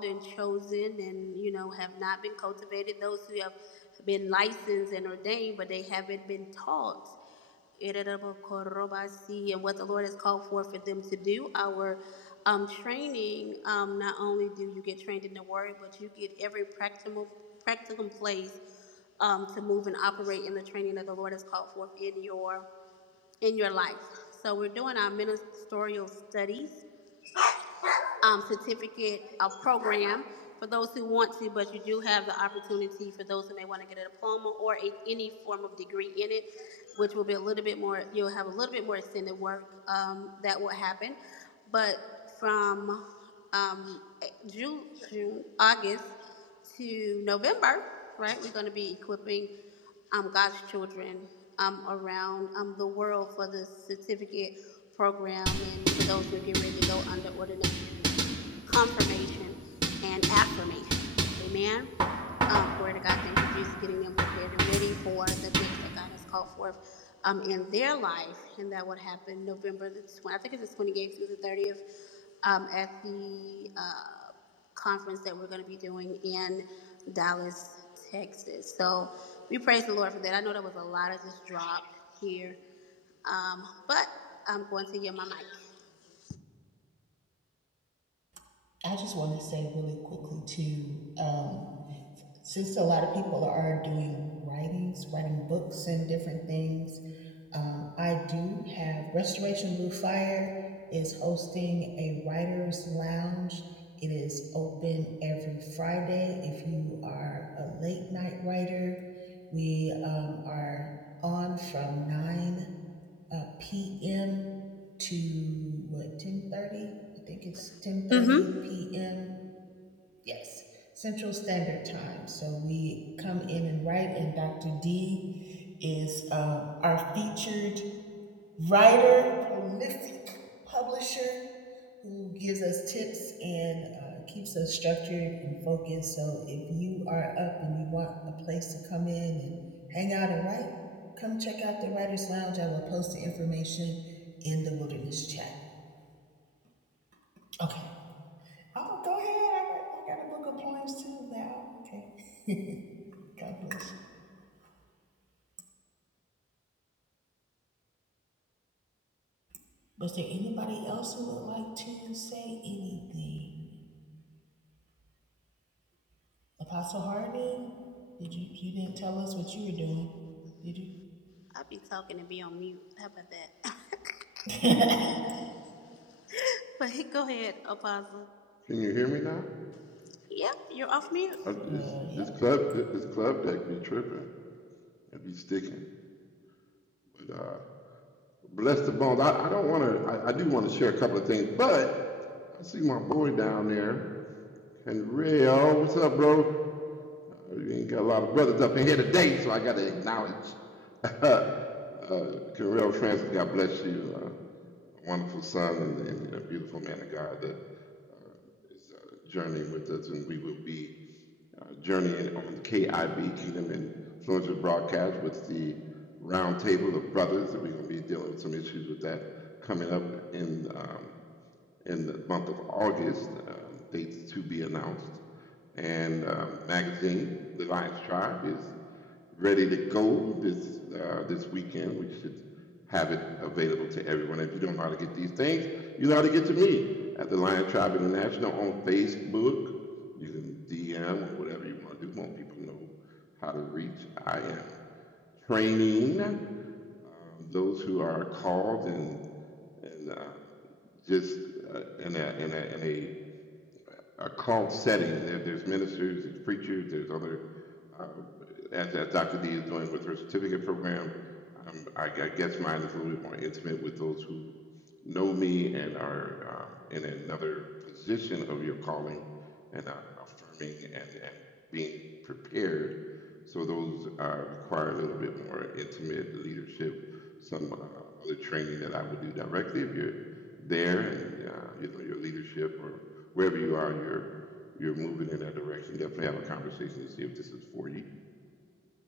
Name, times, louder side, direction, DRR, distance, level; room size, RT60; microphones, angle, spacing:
voice 1, 0.0-7.0 7.8-17.3 17.7-18.5 19.2-22.6 23.4-25.4 25.7-26.7 27.2-30.2 30.6-42.0 42.4-43.1 43.5-46.0 46.7-47.8 48.2-49.5 50.1-51.3 51.6-54.5 55.0-58.1 58.7-59.5 60.0-61.1 61.4-61.9 62.5-65.7 66.0-66.7 67.2-74.3 74.8-76.6 77.1-77.6 78.0-81.8 82.2-82.6 83.2-84.1 84.5-85.7 117.5-117.7 118.1-118.5 169.4-169.5 171.5-174.5 175.0-175.4 176.3-178.3 180.3-181.4, left 7 dB, 70° left, 14 dB, 0.3 m, -32 dB
sound 1, 55.5-56.2 56.5-57.1 57.6-58.3 58.7-59.3 59.8-60.0 60.2-60.5 60.9-61.5 62.0-62.7 63.1-63.7 64.2-64.9 65.3-65.9, right 2 dB, 25° right, 0.8 m, -28 dB
voice 2, 88.8-91.7 92.4-96.9 97.5-100.5 100.9-103.6 104.0-109.0 109.5-110.9 111.2-112.7 113.3-114.4 115.0-116.9 117.3-119.3 120.2-120.4 121.0-127.8 128.6-130.4 130.7-131.4 132.0-138.1 138.5-139.6 139.9-140.7 141.2-144.0 144.4-145.5 147.6-147.9 148.7-151.6 151.9-152.0 152.5-152.8 153.4-153.9 160.0-163.7 166.6-167.7 168.2-170.1 170.6-170.9 174.5-175.1 181.6-182.3, right 2 dB, 40° right, 4 dB, 1.2 m, -32 dB
voice 3, 178.7-179.5 181.5-184.3 185.1-185.8 187.2-187.6 188.5-191.9 192.5-194.1 194.9-196.5 197.4-200.5 201.0-201.5 201.9-204.4 205.0-207.5 208.2-208.3 208.9-210.9 211.6-213.9 214.2-215.7 216.2-219.2 219.6-220.1 220.3-221.0 221.9-225.0 225.7-228.6 229.4-230.6 230.9-232.3 232.9-236.8 237.2-239.6 240.2-242.9 243.4-244.7 245.5-246.4 247.1-249.2 249.8-250.3 251.1-251.4 251.6-253.1 253.9-257.4 257.9-258.2 258.6-261.1 261.6-264.5 265.1-269.2 269.7-271.3 271.7-272.9 273.5-276.9 277.5-280.1 280.6-283.0 283.3-284.2 284.8-288.0, left 1 dB, 15° left, 6 dB, 0.5 m, -30 dB
13.0 x 5.9 x 9.2 m, 2.5 s
head